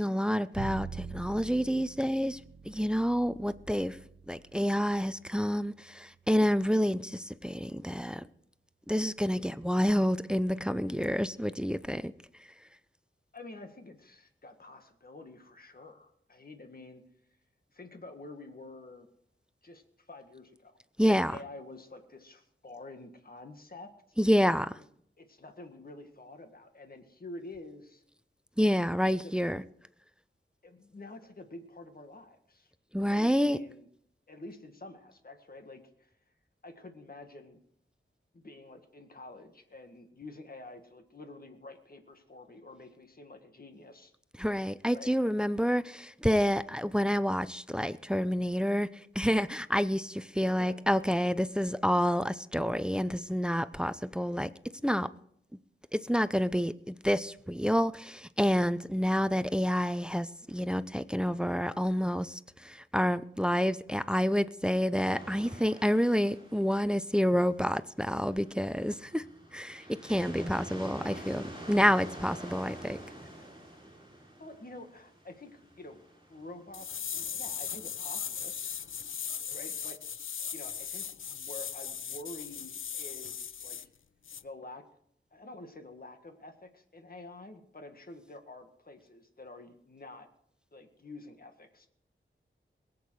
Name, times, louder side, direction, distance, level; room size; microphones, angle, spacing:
voice 1, 0.0-4.0 4.3-8.3 8.9-12.1 21.0-21.4 24.2-24.8 28.6-29.6 32.9-33.6 44.4-54.5 54.8-55.1 55.9-69.2 69.5-73.0, equal, 5° right, 0.5 m, -28 dB
Bowed string instrument, 0.6-6.7, right 5 dB, 85° right, 0.7 m, -45 dB
voice 2, 13.3-17.0 17.7-19.1 19.6-20.7 21.0-23.9 25.2-28.0 29.2-29.4 30.6-32.7 33.0-33.9 34.3-36.1 36.6-37.6 38.3-44.1 44.9-45.2 50.5-50.8 74.4-76.0 76.3-78.5 79.5-80.0 80.5-83.8 84.4-84.8 85.3-90.3 90.7-91.9, left 2 dB, 50° left, 1.8 m, -48 dB
sound 1, 65.1-67.3 68.1-79.4, right 1 dB, 20° right, 7.2 m, -48 dB
sound 2, 76.7-83.9 84.3-84.4, left 7 dB, 85° left, 0.5 m, -38 dB
21.5 x 8.5 x 4.8 m
wide cardioid pair, 75°, 20 cm